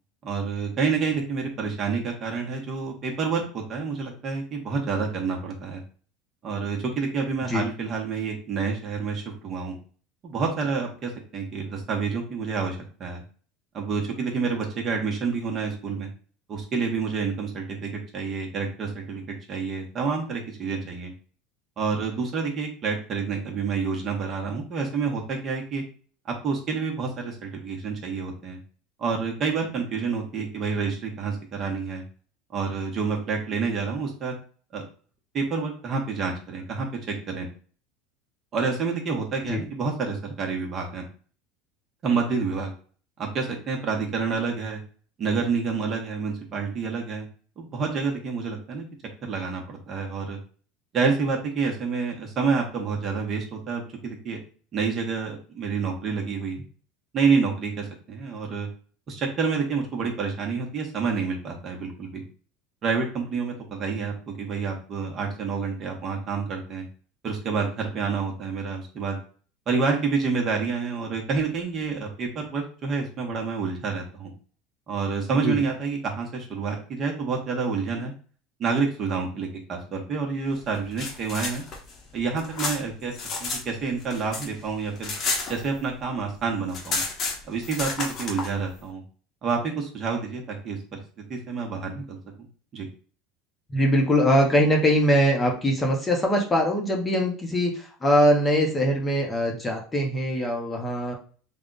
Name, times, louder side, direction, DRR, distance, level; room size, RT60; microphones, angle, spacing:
voice 1, 0.2-5.8 6.4-9.8 10.2-13.2 13.7-16.1 16.5-19.2 19.5-21.1 21.8-25.8 26.4-28.6 29.0-32.0 32.5-34.3 34.7-34.8 35.3-37.5 38.5-41.1 42.0-42.7 43.2-44.8 45.2-47.3 47.6-48.8 49.2-50.4 50.9-54.4 54.7-56.6 57.1-58.7 59.1-62.2 62.8-66.9 67.2-69.2 69.7-74.3 74.9-78.1 78.6-81.6 82.1-83.1 83.4-85.1 85.5-87.0 87.5-89.0 89.4-91.0 91.3-92.2 92.7-92.9, right 5 dB, 35° right, 1 dB, 1.1 m, -28 dB
sound 1, 80.7-83.6 83.9-86.1 86.4-86.5 86.7-88.5, left 3 dB, 40° left, 1.0 m, -31 dB
voice 2, 93.7-101.2, equal, 15° left, 1 dB, 0.9 m, -22 dB
3.5 x 2.4 x 3.9 m, 0.41 s
supercardioid pair, 125°, 0 cm